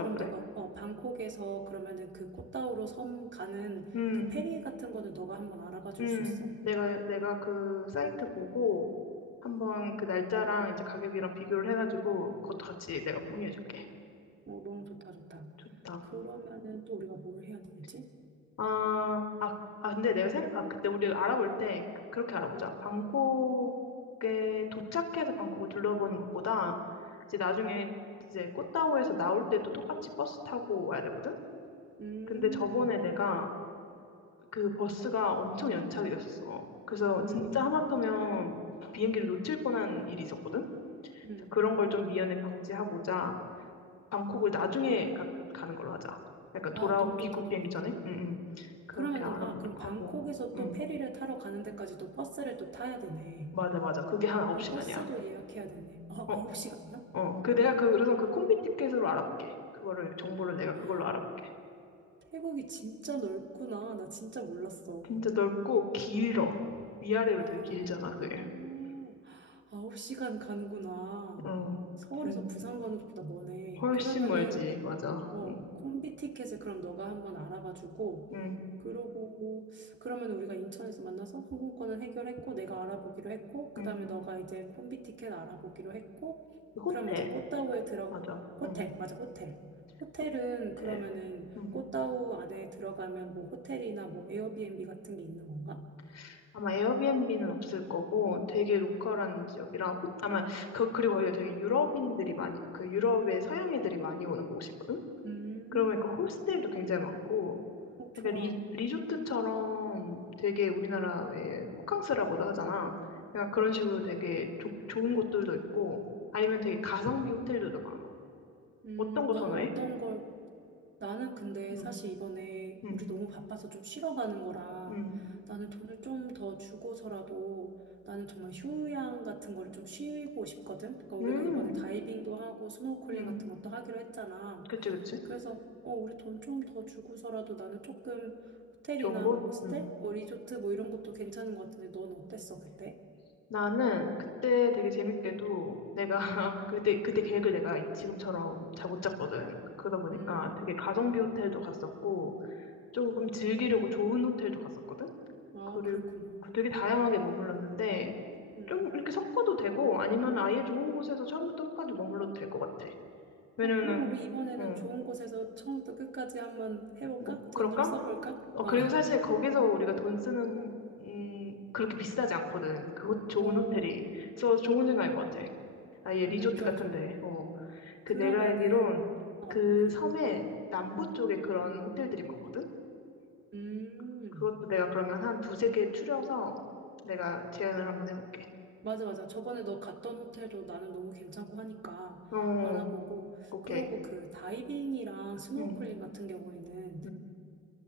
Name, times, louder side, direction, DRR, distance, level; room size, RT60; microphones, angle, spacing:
voice 1, 0.0-6.5 14.5-15.5 16.0-18.1 22.6-22.7 32.0-32.9 37.2-37.6 41.2-41.6 46.7-47.9 48.9-53.6 54.5-57.0 60.7-61.0 62.2-65.1 67.3-71.5 72.0-74.6 75.3-78.3 78.8-86.4 86.9-88.2 88.6-89.6 90.0-95.8 105.2-106.2 108.0-108.6 113.6-113.7 118.8-120.3 121.0-125.1 125.5-127.7 128.1-134.7 135.3-138.6 138.8-143.0 150.1-150.6 155.5-156.6 158.5-158.9 163.6-168.9 173.4-174.0 176.3-177.0 178.1-179.0 179.4-180.1 183.5-184.5 188.8-192.2 192.6-197.1, right 4 dB, 40° right, 4 dB, 3.2 m, -40 dB
voice 2, 3.9-4.3 6.0-6.4 6.6-8.9 9.4-13.8 15.8-16.0 18.6-19.5 19.8-21.8 22.1-23.7 24.2-26.8 27.3-27.9 28.2-31.4 32.3-33.5 34.5-40.6 41.1-41.2 41.5-43.4 44.1-45.2 45.5-46.2 46.6-49.5 49.8-50.1 50.5-50.7 53.5-55.0 56.3-56.4 57.1-61.2 65.1-66.6 67.0-68.5 71.4-71.8 72.2-72.4 73.7-75.6 78.3-78.5 83.8-84.0 86.8-87.3 88.1-88.8 90.9-91.0 91.5-91.7 96.1-100.0 100.2-105.0 105.7-107.5 108.2-112.9 113.3-116.0 116.3-118.0 119.2-119.7 121.7-121.9 122.8-123.0 124.9-125.1 131.2-131.7 133.1-133.4 134.7-135.2 139.0-139.8 143.5-144.1 144.4-152.6 152.9-154.7 155.0-155.1 155.7-156.0 156.5-158.1 158.7-162.9 163.6-164.1 164.6-164.8 167.2-167.9 168.5-170.7 171.0-174.0 174.4-175.5 176.0-176.5 176.8-179.0 179.5-182.6 184.4-186.6 187.0-188.5 192.3-192.8 193.7-193.9 195.5-195.7 197.0-197.1, left 5 dB, 60° left, 5 dB, 4.4 m, -32 dB
29.5 x 23.5 x 8.7 m, 2.7 s
cardioid pair, 90°, 30 cm